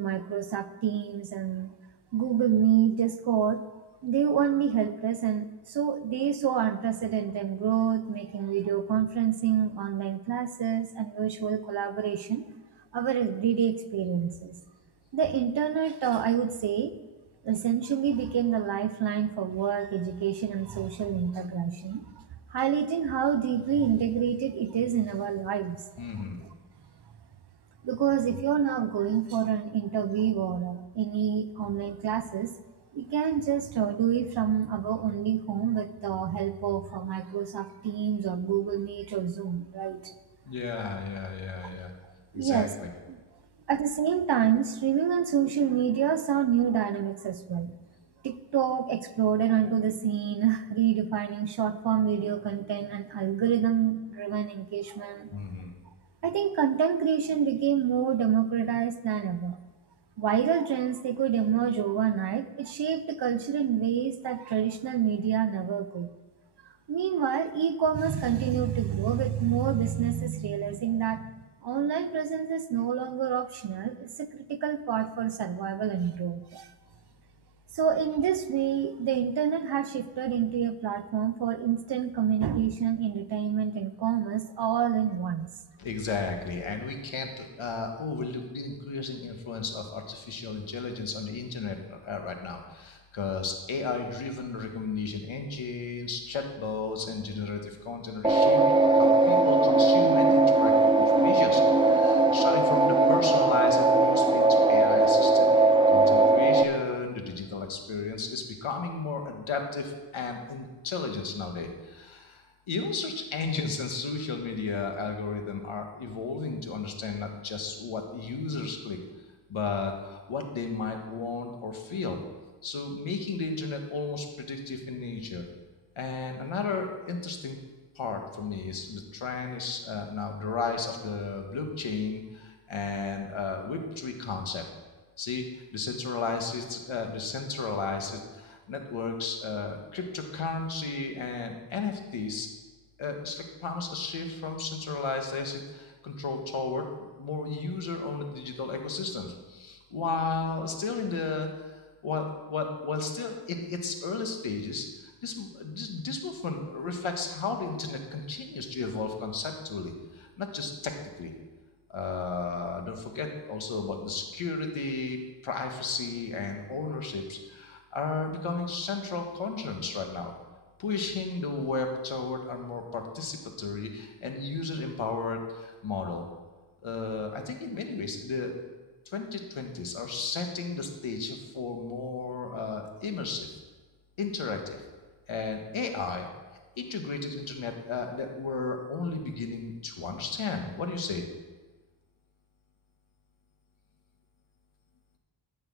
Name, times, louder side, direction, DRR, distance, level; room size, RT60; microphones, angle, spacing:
voice 1, 0.0-1.7 2.1-3.6 4.0-12.4 12.9-14.6 15.1-16.9 17.4-22.0 22.5-25.8 27.8-32.5 32.9-40.1 42.3-42.7 43.7-47.7 48.2-55.4 56.2-59.6 60.2-66.1 66.9-71.3 71.6-76.7 77.8-85.5, right 9 dB, 55° right, 13 dB, 0.7 m, -27 dB
voice 2, 26.0-26.4 40.5-41.9 42.3-43.0 55.3-55.8 85.8-119.0 119.5-122.2 122.6-125.5 126.0-127.6 127.9-134.6 135.2-142.5 143.0-161.3 161.9-165.2 165.4-170.3 170.8-176.2 176.8-178.5 179.0-183.5 184.2-184.8 185.3-186.3 186.8-191.3, left 4 dB, 80° left, 4 dB, 1.7 m, -34 dB
sound 1, 98.2-106.6, right 3 dB, 10° right, 0.8 m, -20 dB
13.5 x 6.5 x 6.3 m, 1.3 s
wide cardioid pair, 85°, 47 cm